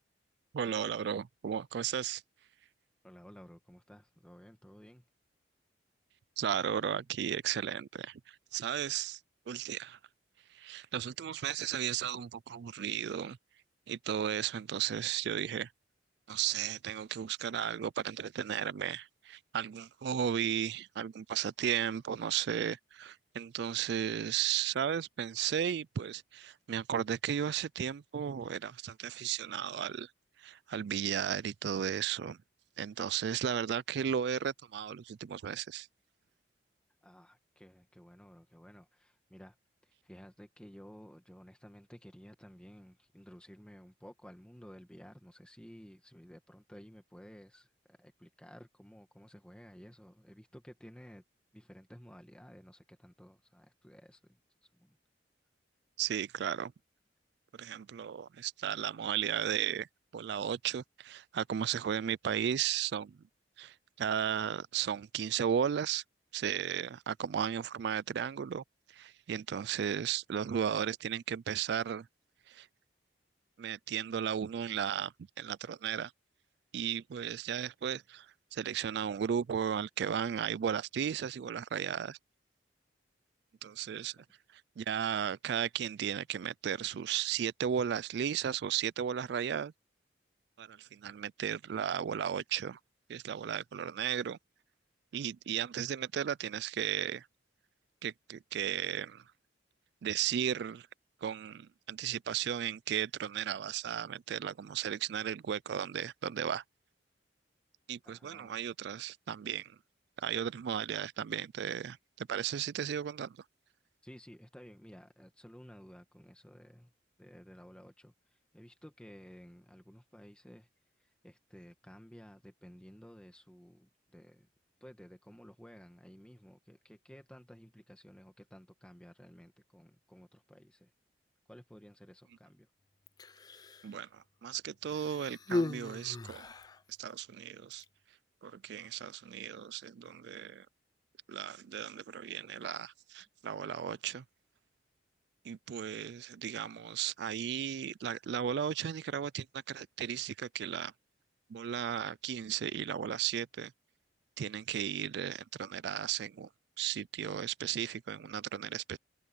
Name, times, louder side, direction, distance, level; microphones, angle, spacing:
voice 1, 0.5-2.2 6.4-9.2 9.5-10.0 10.5-13.4 13.9-15.7 16.3-30.1 30.4-32.4 32.8-35.9 56.0-56.7 57.5-59.9 60.1-63.2 63.6-66.0 66.3-72.1 72.5-72.7 73.6-76.1 76.7-82.2 83.6-84.2 84.5-89.7 90.6-92.8 93.1-94.4 95.1-97.3 98.0-99.2 100.0-100.9 101.2-106.6 107.9-109.8 110.2-113.4 133.8-136.5 137.0-137.8 138.4-140.7 141.3-144.2 145.4-150.9 151.5-153.7 154.4-156.5 156.8-159.0, right 9 dB, 60° right, 0.3 m, -35 dB
voice 2, 3.0-5.1 37.0-39.6 39.8-51.2 51.5-55.0 84.3-84.4 108.0-108.6 114.0-116.9 117.2-120.7 121.0-124.5 124.8-130.9 131.5-132.7, equal, 5° left, 1.7 m, -54 dB
Human voice, 133.1-134.0 134.9-136.8 137.7-137.9, left 2 dB, 20° left, 0.5 m, -37 dB
head